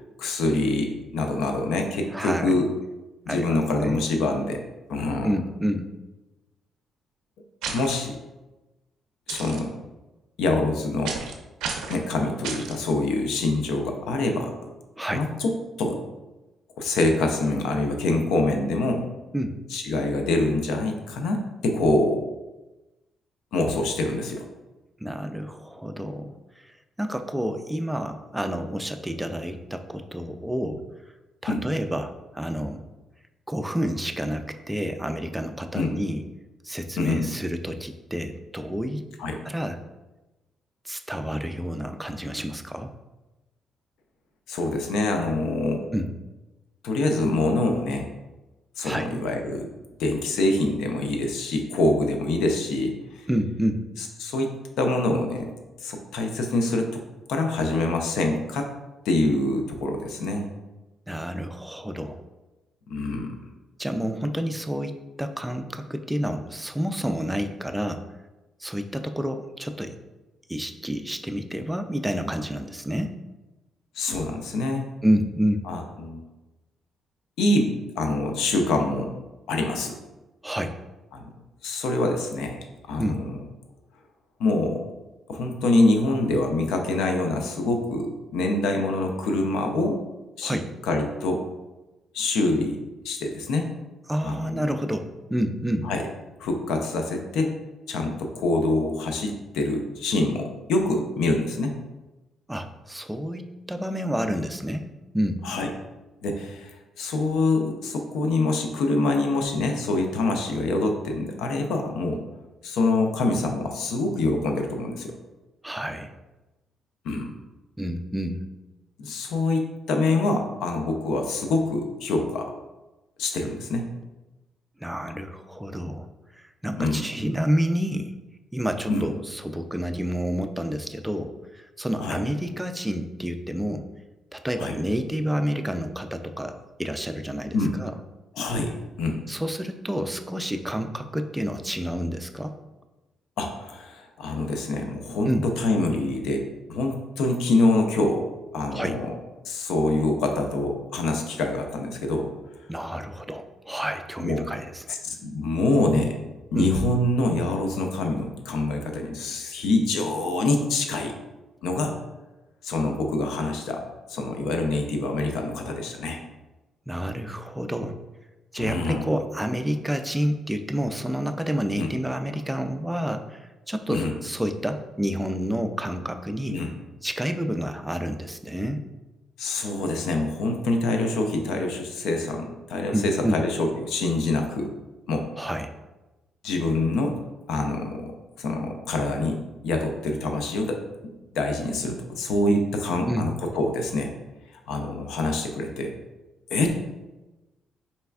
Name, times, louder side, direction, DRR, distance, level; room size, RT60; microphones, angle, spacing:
voice 1, 0.2-2.7 3.3-4.6 4.9-5.3 7.7-8.2 9.3-9.7 10.4-11.2 11.9-14.5 15.1-16.0 16.8-19.0 19.7-22.2 23.5-24.5 31.5-31.6 35.7-35.9 37.0-37.3 39.2-39.4 44.5-45.9 46.8-48.1 48.8-49.7 50.0-53.3 54.2-55.5 55.8-57.0 57.3-58.7 59.0-60.5 62.9-63.4 73.9-74.9 75.6-76.2 77.4-79.1 79.5-80.0 81.1-81.2 81.6-82.6 82.9-83.4 84.4-84.8 85.3-90.0 90.4-91.4 92.1-92.8 93.0-93.7 94.2-94.7 95.8-96.0 96.4-97.5 97.9-101.8 105.4-105.7 106.2-112.2 112.6-115.1 117.0-117.3 119.0-122.5 123.2-123.8 126.7-127.1 128.9-129.1 132.0-132.2 134.6-134.7 137.5-137.7 138.3-139.2 143.4-148.3 148.5-149.1 149.4-152.3 154.2-154.5 154.9-156.2 156.5-161.2 161.6-162.0 162.6-163.8 164.1-166.2 168.6-169.1 171.8-171.9 173.9-174.2 176.5-176.7 179.4-184.7 185.1-185.5 186.4-187.2 187.5-194.1 194.7-195.9 196.5-196.7, left 2 dB, 85° left, 4 dB, 0.5 m, -25 dB
voice 2, 2.1-2.6 3.3-4.0 5.2-5.9 15.0-15.3 19.3-19.6 25.0-31.1 31.4-32.8 33.5-36.2 36.6-39.1 39.4-39.8 40.8-42.9 45.9-46.1 48.8-49.1 53.3-53.8 61.1-62.2 63.8-64.9 65.2-68.0 68.6-69.9 70.5-73.1 75.0-75.7 80.4-80.8 83.0-83.2 90.4-90.7 94.1-95.9 102.5-105.4 115.6-116.1 117.8-118.4 124.8-126.1 126.3-128.2 128.5-133.8 134.3-138.0 139.3-142.6 145.2-145.5 148.7-149.0 152.7-155.0 156.5-156.7 166.9-168.0 168.5-176.6 177.0-178.8 182.9-183.4 185.4-185.7 193.1-193.3, equal, 5° right, 7 dB, 0.3 m, -29 dB
sound 1, 7.6-7.9 9.3-9.6 11.0-11.3 11.6-12.0 12.4-12.8, right 5 dB, 90° right, 0.4 m, -32 dB
4.1 x 3.2 x 2.3 m, 1.1 s
cardioid pair, 90°, 0 cm